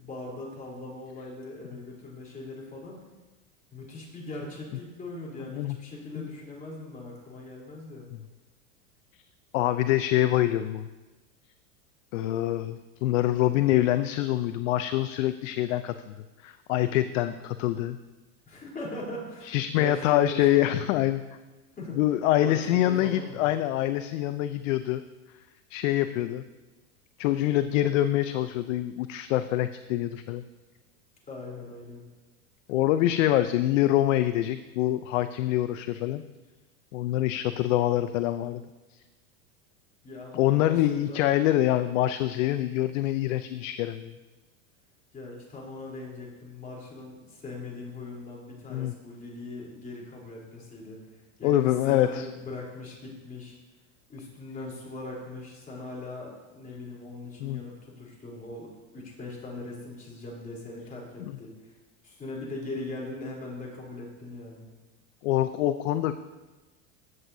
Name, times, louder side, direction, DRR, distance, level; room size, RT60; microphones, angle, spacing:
voice 1, 0.0-3.0 3.7-8.1 18.5-21.1 21.8-22.0 22.4-23.5 31.3-32.0 40.0-41.3 45.1-51.0 51.4-53.6 54.1-61.7 62.0-64.7, left 2 dB, 20° left, -4 dB, 3.5 m, -40 dB
voice 2, 9.5-10.9 12.1-16.1 16.4-18.0 19.4-21.2 22.0-25.0 25.7-26.4 27.2-30.4 32.7-36.2 36.9-38.6 40.3-44.2 48.7-48.9 51.4-52.3 57.4-57.6 61.3-61.4 65.2-66.1, left 13 dB, 70° left, 11 dB, 0.6 m, -25 dB
15.0 x 7.7 x 2.7 m, 1.2 s
hypercardioid pair, 110°, 41 cm